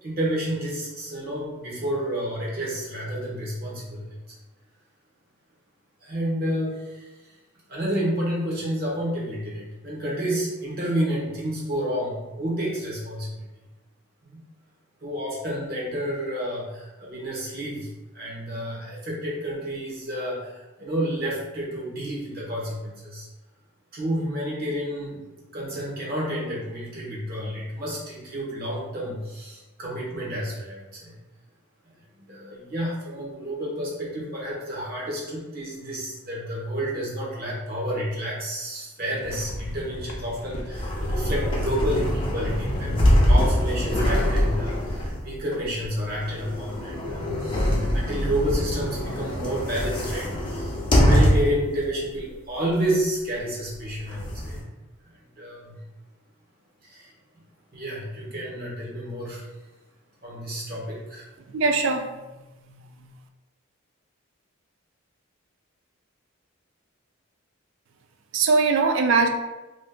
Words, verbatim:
Intervention risks, you know, before uh, reckless rather than responsible, I would say. And uh, another important question is accountability, right? When countries intervene and things go wrong, who takes responsibility? Too often, the entire uh, winners leave, and the affected countries, uh, you know, left to deal with the consequences. True humanitarian concern cannot end at military withdrawal. It must include long-term commitment as well, I would say. And uh, yeah, from a global perspective, perhaps the hardest truth is this, that the world does not lack power, it lacks fairness. Interventions often reflect global inequality. When powerful nations act and uh, weaker nations are acted upon. And uh, until global systems become more balanced, right, humanitarian intervention will always carry suspicion, I would say. And um, yeah, you can uh, tell me more on this topic. Yeah, sure. So, you know, imagine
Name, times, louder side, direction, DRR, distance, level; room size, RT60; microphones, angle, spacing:
voice 1, 0.0-4.2 6.0-7.3 7.7-13.4 14.3-14.4 15.0-17.9 18.1-23.3 23.9-25.2 25.5-31.1 32.2-43.0 43.3-54.6 55.4-55.8 56.8-57.1 57.7-59.4 60.2-61.3, equal, 45° right, -4 dB, 0.8 m, -30 dB
sound 1, 39.2-45.1, equal, 85° left, 0.5 m, -33 dB
sound 2, 40.7-51.7 52.2-52.3 53.7-54.6, equal, 25° left, 0.4 m, -23 dB
voice 2, 61.5-62.2 68.3-69.3, right 4 dB, 60° right, 5 dB, 0.3 m, -21 dB
2.6 x 2.4 x 3.5 m, 1.1 s
head